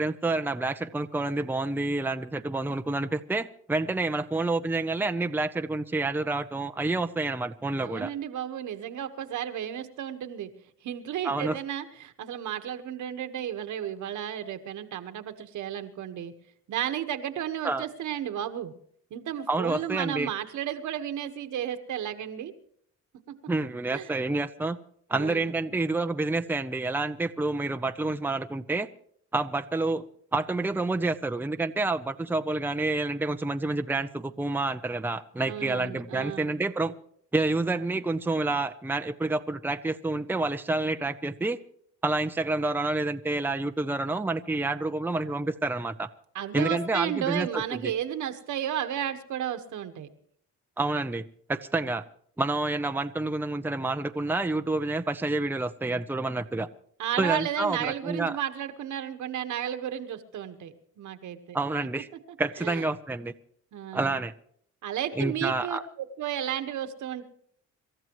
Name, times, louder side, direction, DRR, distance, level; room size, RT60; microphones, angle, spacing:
voice 1, 0.0-8.1 11.2-11.6 17.6-17.9 19.5-20.3 23.5-24.8 25.1-28.9 29.3-30.0 30.3-36.9 37.3-41.6 42.0-46.1 46.5-47.9 50.8-51.2 51.5-52.0 52.4-56.7 57.2-58.4 61.5-62.1 62.4-63.3 63.9-64.3 65.2-65.8, right 2 dB, 5° right, 8 dB, 0.7 m, -28 dB
voice 2, 7.8-10.5 10.8-16.3 16.7-18.7 19.1-22.5 23.9-24.1 25.1-25.5 35.5-36.5 46.3-50.1 57.0-61.6 62.6-62.8 63.7-64.2 64.8-67.2, right 10 dB, 75° right, 8 dB, 1.5 m, -33 dB
26.5 x 13.5 x 3.1 m, 0.65 s
cardioid pair, 90°, 30 cm